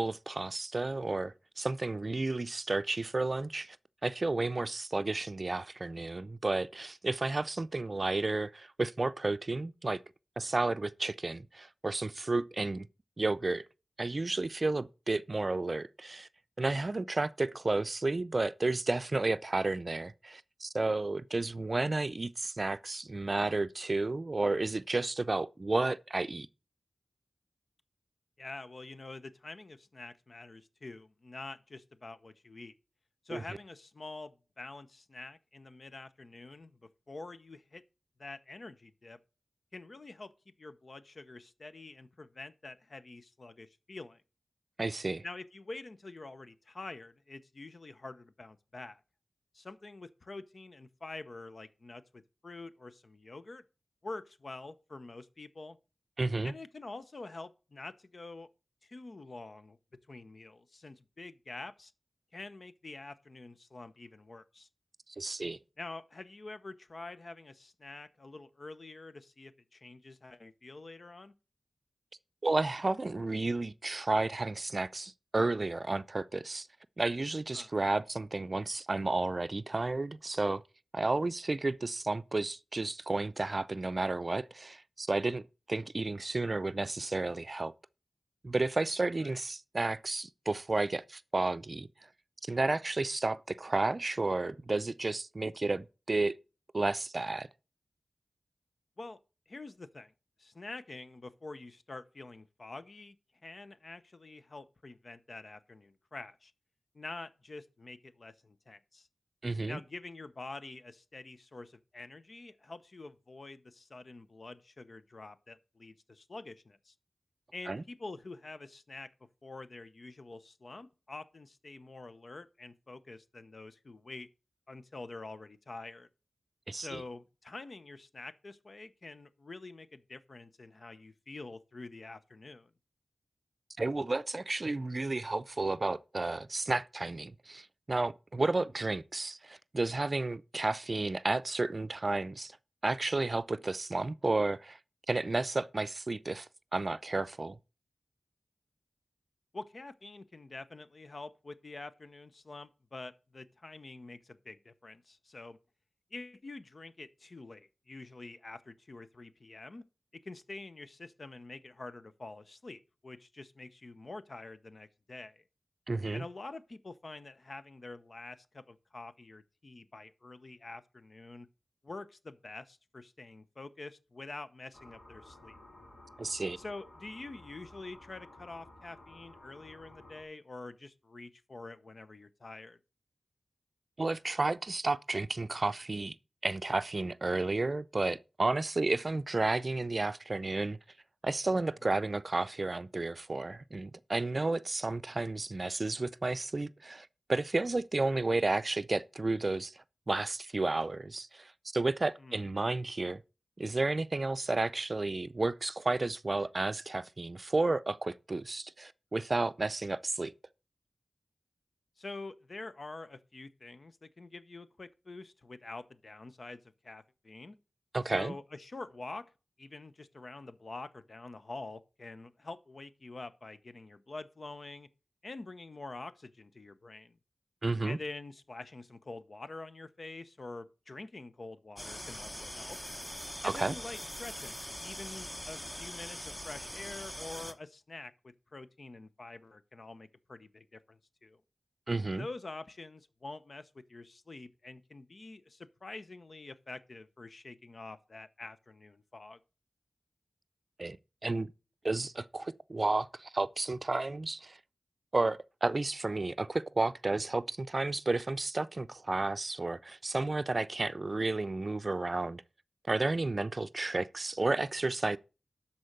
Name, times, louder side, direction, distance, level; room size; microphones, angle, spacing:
voice 1, 0.0-3.8 4.0-10.0 10.4-12.9 13.2-13.6 14.0-16.3 16.6-26.5 33.3-33.4 44.8-45.2 56.2-56.5 65.2-65.6 72.4-76.7 77.0-80.6 80.9-85.4 85.7-87.7 88.4-91.9 92.4-96.4 96.7-97.5 109.4-109.8 117.7-117.8 126.7-127.0 133.8-142.6 142.8-144.8 145.1-147.6 165.9-166.2 176.2-176.6 184.0-186.2 186.4-190.8 191.2-203.2 203.6-210.3 217.9-218.3 227.6-228.0 233.4-233.7 241.9-242.3 250.8-251.0 251.2-251.5 251.8-254.6 255.1-262.4 262.9-265.2, right 2 dB, 50° right, 0.4 m, -32 dB
voice 2, 28.4-32.7 33.2-37.8 38.2-39.2 39.7-40.3 40.6-44.2 45.2-49.0 49.5-53.6 54.0-55.8 56.4-58.5 58.8-59.8 60.1-61.9 62.3-64.7 65.8-71.3 77.5-77.7 89.1-89.4 99.0-99.2 99.5-100.1 100.4-103.2 103.4-106.5 106.9-109.1 109.7-116.9 117.5-119.1 119.4-124.3 124.7-126.1 126.8-132.7 149.5-155.6 156.1-159.8 160.1-165.4 166.1-171.5 171.8-175.6 176.6-182.8 191.6-191.9 197.9-198.2 202.2-202.4 212.0-217.6 218.1-219.3 219.6-224.9 225.2-227.2 227.8-232.8 233.4-241.4 242.2-249.4, left 3 dB, 60° left, 0.8 m, -46 dB
sound 1, 174.7-180.2, left 1 dB, 85° left, 2.9 m, -54 dB
sound 2, 231.8-237.5, left 1 dB, 15° left, 0.9 m, -42 dB
12.5 x 4.3 x 6.6 m
wide cardioid pair, 60°, 0 cm